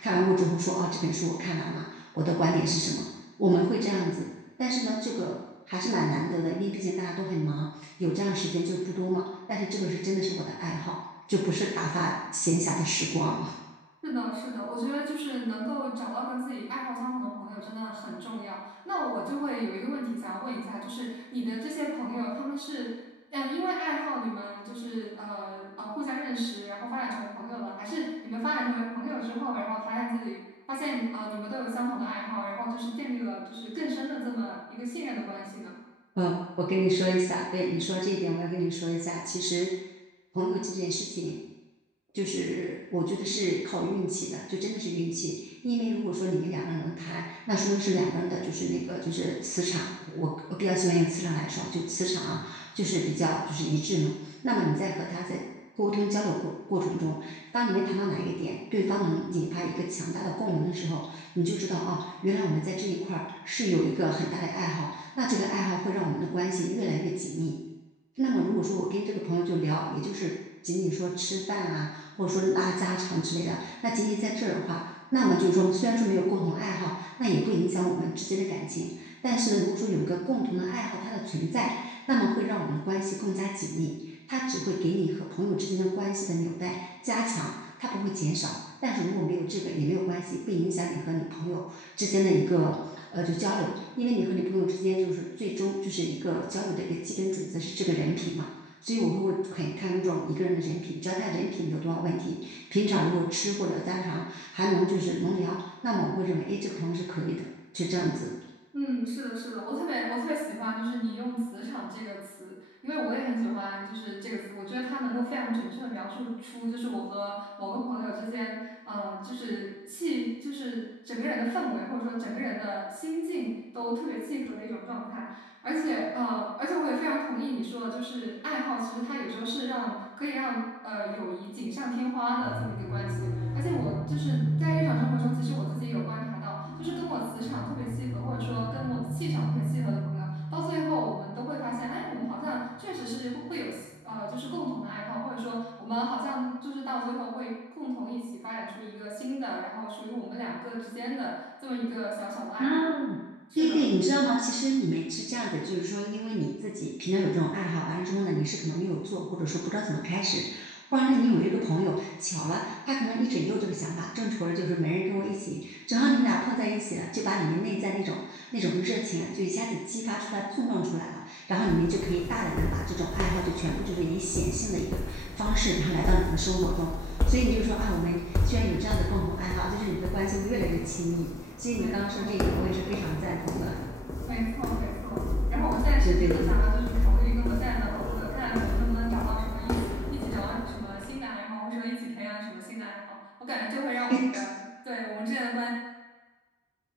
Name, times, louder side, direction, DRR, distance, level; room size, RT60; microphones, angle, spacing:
voice 1, 0.0-3.1 3.4-4.3 4.6-11.0 11.3-13.6 36.2-39.8 40.3-41.4 42.1-55.4 55.8-67.6 68.2-70.3 70.6-107.5 107.7-108.3 152.6-153.2 153.6-183.8 186.0-186.5 193.9-194.4, right 1 dB, 45° right, -3 dB, 0.7 m, -29 dB
voice 2, 14.0-23.0 23.3-35.8 68.4-68.7 108.7-152.8 153.5-153.8 181.7-182.3 184.2-189.8 190.1-194.6 194.8-195.7, right 1 dB, 30° right, -4 dB, 1.4 m, -33 dB
sound 1, 132.4-145.2, right 1 dB, 30° left, 1.0 m, -33 dB
sound 2, 171.7-191.2, left 1 dB, 15° left, 0.4 m, -29 dB
4.8 x 3.7 x 5.6 m, 1.2 s
head